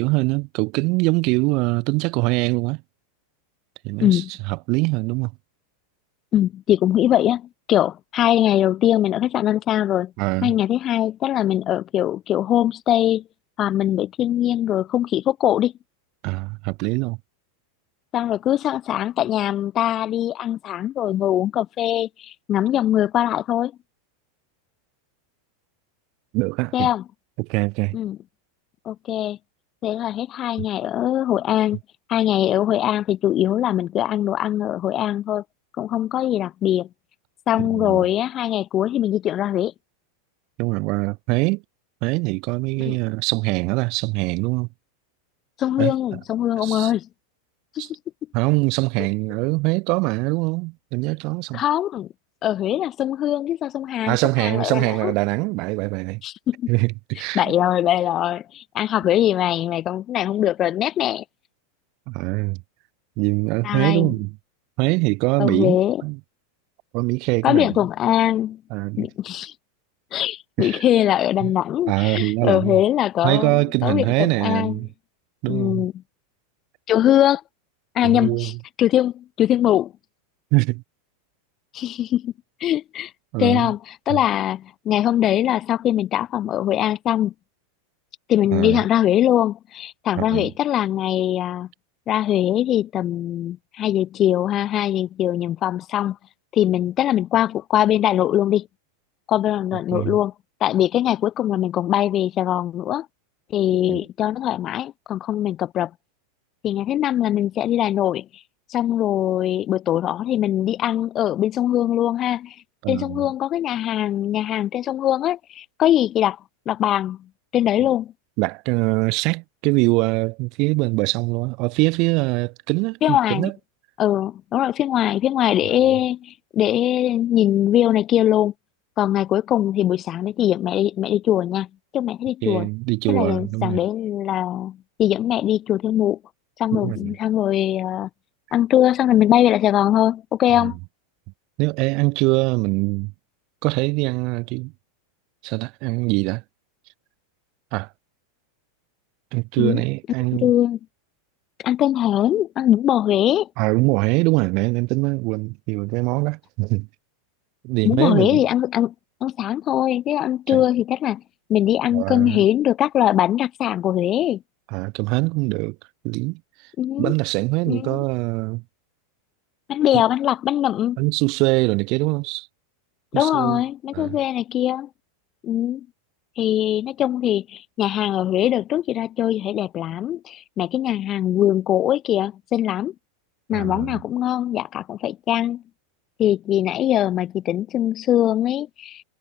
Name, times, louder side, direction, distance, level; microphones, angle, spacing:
voice 1, 0.0-2.8 3.8-5.3 10.2-10.5 16.2-17.2 26.3-26.9 27.4-28.0 30.6-30.7 37.6-38.1 40.6-41.6 42.0-44.7 45.8-45.9 46.6-46.9 47.8-47.9 48.3-51.6 54.1-56.2 56.7-57.5 62.1-62.6 63.2-64.3 64.8-65.8 66.0-66.2 66.9-67.8 68.7-69.1 70.6-70.8 71.4-71.5 71.9-72.8 73.2-74.9 75.4-75.9 78.0-78.5 80.5-80.8 83.3-83.7 84.1-84.2 88.5-88.8 90.2-90.5 99.9-100.2 103.9-104.0 112.8-113.3 118.4-123.5 132.4-133.8 136.7-137.1 140.6-140.7 141.6-143.1 143.6-144.7 145.4-146.4 147.7-147.9 149.3-150.5 153.6-156.9 157.6-158.4 160.5-160.6 161.9-162.4 164.7-165.8 166.0-166.4 167.0-168.6 171.0-172.5 173.1-173.6 173.9-174.2 183.5-184.0, right 26 dB, 45° right, 1.0 m, -23 dB
voice 2, 6.3-10.1 10.4-13.2 13.6-15.7 18.1-23.7 26.7-27.0 27.9-28.2 28.8-29.4 29.8-31.8 32.1-35.4 35.8-36.9 37.5-39.7 42.8-43.0 45.6-47.1 47.8-47.9 51.5-52.1 52.4-55.1 56.2-56.7 57.3-61.2 63.6-64.1 65.4-66.0 67.4-68.6 69.0-69.5 70.1-74.8 75.5-75.9 76.9-77.4 77.9-78.5 78.8-79.9 81.7-82.3 82.6-83.1 83.4-87.3 88.3-91.7 92.1-96.2 96.5-98.7 99.3-100.3 100.6-103.1 103.5-105.9 106.6-108.3 108.7-112.5 112.9-116.4 116.7-117.2 117.5-118.1 123.0-123.5 124.0-128.5 129.0-131.7 131.9-132.7 133.1-136.2 136.6-138.1 138.5-140.8 149.6-149.8 150.4-150.8 151.6-153.5 157.8-158.9 159.2-161.2 161.5-164.4 166.8-167.1 167.7-168.0 169.7-171.0 173.1-174.9 175.4-175.9 176.4-182.9 183.5-185.6 186.2-189.0, left 12 dB, 30° left, 0.9 m, -21 dB
supercardioid pair, 155°, 0 cm